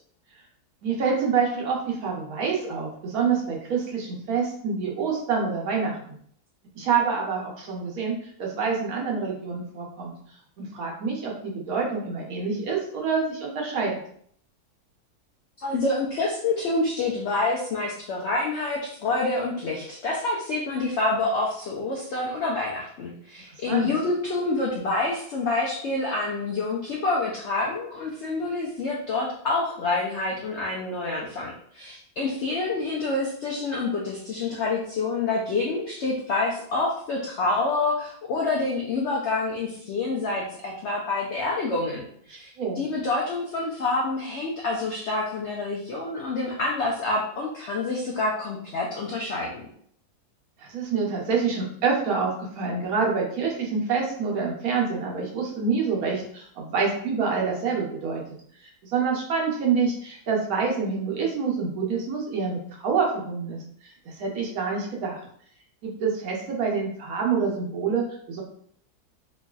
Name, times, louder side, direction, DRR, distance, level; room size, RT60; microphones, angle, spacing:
voice 1, 0.8-6.0 6.8-10.1 10.6-14.0 23.7-23.9 42.6-42.8 50.6-58.2 58.8-65.2 65.8-68.4, right 5 dB, 70° right, -2 dB, 1.1 m, -27 dB
voice 2, 15.6-42.5 42.8-49.6, left 3 dB, 75° left, -3 dB, 0.6 m, -27 dB
3.0 x 2.5 x 2.3 m, 0.63 s
omnidirectional pair, 1.7 m